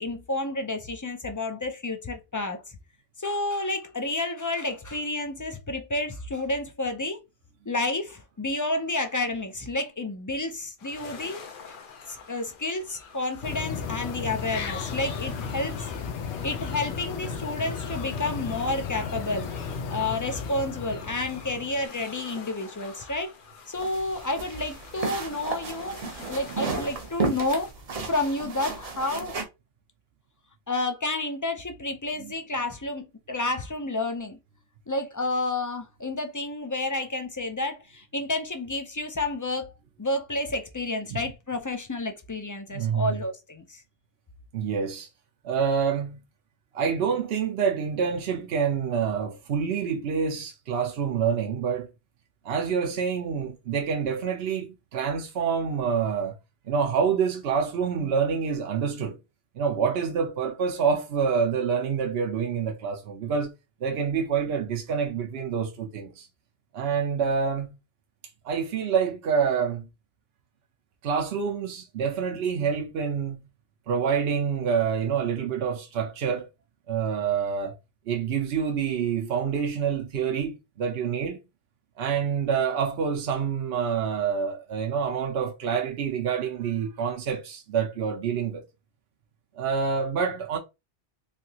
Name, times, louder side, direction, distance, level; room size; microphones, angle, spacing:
voice 1, 0.0-2.8 3.2-7.2 7.7-11.8 12.1-15.9 16.4-19.5 19.9-23.3 23.7-27.7 28.1-29.4 30.7-34.4 34.9-39.7 40.0-43.8, left 2 dB, 30° left, 0.3 m, -30 dB
sound 1, 10.8-27.7, left 5 dB, 55° left, 0.8 m, -47 dB
sound 2, 13.4-21.8, left 6 dB, 90° left, 1.0 m, -34 dB
sound 3, 23.8-29.4, right 4 dB, 40° right, 0.6 m, -33 dB
voice 2, 42.7-43.2 44.5-45.1 45.4-46.2 46.7-51.9 52.4-56.4 56.7-59.2 59.5-63.5 63.8-66.3 66.7-67.7 68.4-69.9 71.0-73.4 73.9-76.5 76.9-77.7 78.1-81.4 82.0-88.6 89.6-90.6, right 6 dB, 70° right, 0.9 m, -27 dB
3.3 x 2.8 x 2.8 m
omnidirectional pair, 1.1 m